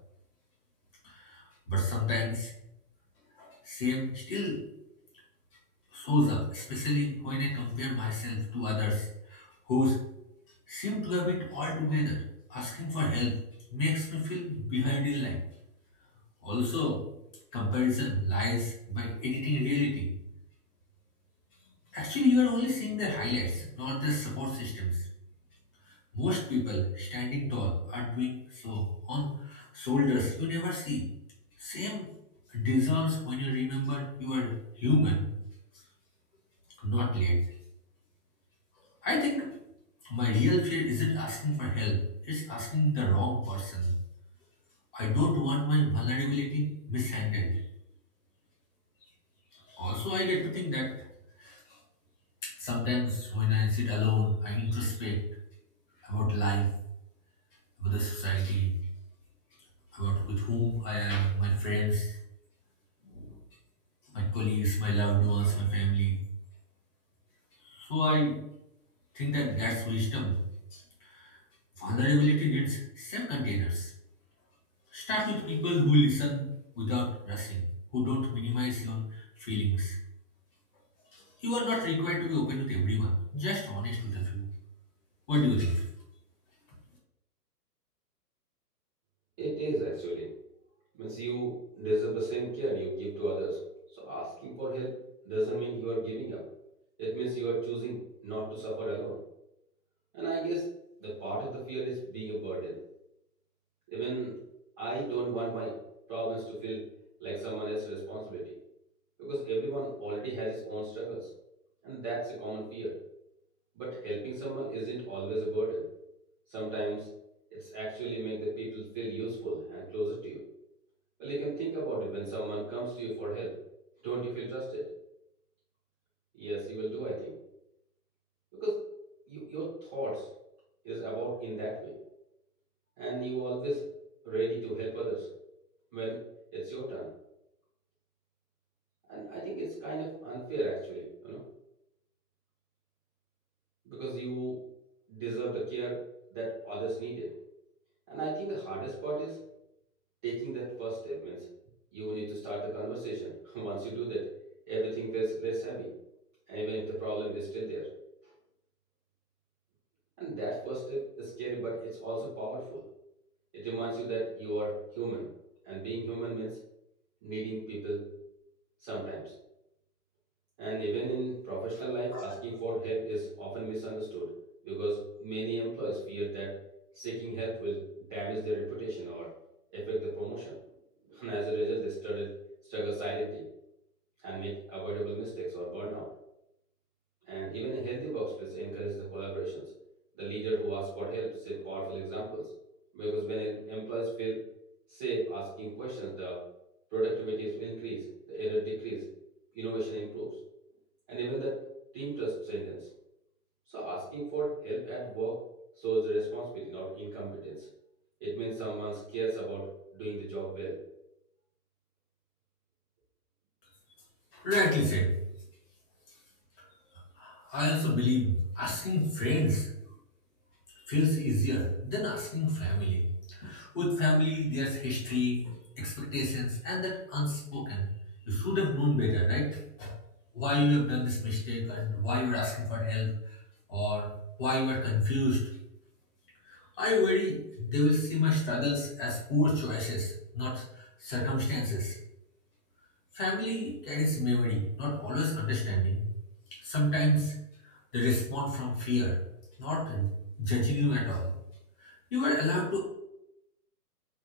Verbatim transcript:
But sometimes shame still shows up, especially when I compare myself to others who seem to have it all together. Asking for help makes me feel behind in life. Also, comparison lies by editing reality. Actually, you are only seeing their highlights, not their support systems. Most people standing tall are doing so on shoulders you never see. Same dissolves when you remember you are human, not late. I think my real fear isn't asking for help, it's asking the wrong person. I don't want my vulnerability mishandled. Also, I get to think that sometimes when I sit alone, I introspect about life, about the society, about with whom I am, my friends, my colleagues, my loved ones, my family. So I think that that's wisdom. Vulnerability needs safe containers. Start with people who listen without rushing, who don't minimize your feelings. You are not required to be open with everyone, just honest with a few. What do you think? It is actually. Means you deserve the same care you give to others. So asking for help doesn't mean you are giving up. It means you are choosing not to suffer alone. And I guess the part of the fear is being a burden. Even I don't want my problems to feel like someone else's responsibility because everyone already has his own struggles. And that's a common fear. But helping someone isn't always a burden. Sometimes it's actually make the people feel useful and closer to you. Well, you can think about it when someone comes to you for help. Don't you feel trusted? Yes, you will do, I think. Because you, your thoughts is about in that way. And you always ready to help others when it's your turn. And I think it's kind of unfair actually, you know, because you deserve the care that others needed. And I think the hardest part is taking that first step means you need to start the conversation. Once you do that, everything feels less heavy, even if the problem is still there. And that first step is scary, but it's also powerful. It reminds you that you are human, and being human means needing people sometimes. And even in professional life, asking for help is often misunderstood because many employees fear that seeking help will damage their reputation or affect the promotion. And as a result, they struggle, struggle silently and make avoidable mistakes or burnout. And even a healthy workplace encourages the collaborations. The leader who asks for help set powerful examples because when em- employees feel safe asking questions, the productivity will increase, the error decrease, innovation improves, and even the team trust strengthens. So asking for help at work shows the responsibility, not incompetence. It means someone cares about doing the job well. Rightly said. I also believe asking friends feels easier than asking family. With family, there's history, expectations, and that unspoken. You should have known better, right? Why you have done this mistake and why you're asking for help or why you are confused. I worry they will see my struggles as poor choices, not circumstances. Family carries memory, not always understanding. Sometimes they respond from fear, not judging you at all. You are allowed to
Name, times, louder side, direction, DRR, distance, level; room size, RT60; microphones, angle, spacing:
voice 1, 1.0-2.5 3.4-4.6 5.9-10.0 10.7-12.2 12.5-13.4 13.7-15.4 16.4-17.0 17.5-20.1 21.9-25.1 26.1-31.1 31.6-32.1 32.5-35.3 36.8-37.4 39.0-39.5 40.0-43.9 44.9-47.6 49.7-50.9 51.4-51.6 52.4-55.2 56.0-56.7 57.8-58.7 59.9-62.2 63.1-63.3 64.1-66.2 67.6-68.4 69.1-70.4 70.7-70.8 71.1-71.3 71.8-73.9 74.9-76.5 76.7-77.6 77.9-80.0 81.1-84.4 85.3-85.8 172.1-172.2 214.3-215.1 217.2-219.7 220.9-227.9 228.2-229.9 230.3-233.4 233.7-234.1 234.4-235.4 236.4-242.0 243.1-246.0 246.5-247.4 247.6-249.2 249.6-250.1 250.4-251.3 251.8-252.8, left 1 dB, 35° left, -3 dB, 1.2 m, -29 dB
voice 2, 89.4-90.3 91.0-94.9 95.2-96.4 97.0-98.0 98.2-99.2 100.1-100.7 101.0-102.8 103.9-104.3 104.8-105.7 106.1-106.8 107.2-108.5 109.2-111.3 111.8-112.9 113.7-115.8 116.5-117.1 117.5-120.4 121.2-123.5 124.0-124.8 126.3-127.3 128.6-128.8 129.3-130.3 130.8-131.9 133.0-133.8 134.2-135.3 135.9-136.2 136.5-137.1 139.1-141.4 143.8-144.6 145.1-146.0 146.3-147.3 148.1-149.4 150.2-151.5 151.9-154.3 154.7-155.9 156.5-157.9 160.2-162.8 163.5-165.3 165.6-166.6 167.2-168.0 168.8-169.3 170.6-174.3 174.6-176.5 176.9-179.3 179.7-180.6 181.0-182.3 182.6-183.4 184.2-186.1 187.2-189.7 190.1-192.5 192.9-194.4 194.9-196.4 196.9-199.0 199.5-200.3 201.1-201.6 201.9-202.9 203.7-205.4 205.7-207.7 208.2-210.8, right 2 dB, 5° right, -13 dB, 0.5 m, -35 dB
3.4 x 2.1 x 3.0 m, 0.81 s
figure-of-eight pair, 125°, 48 cm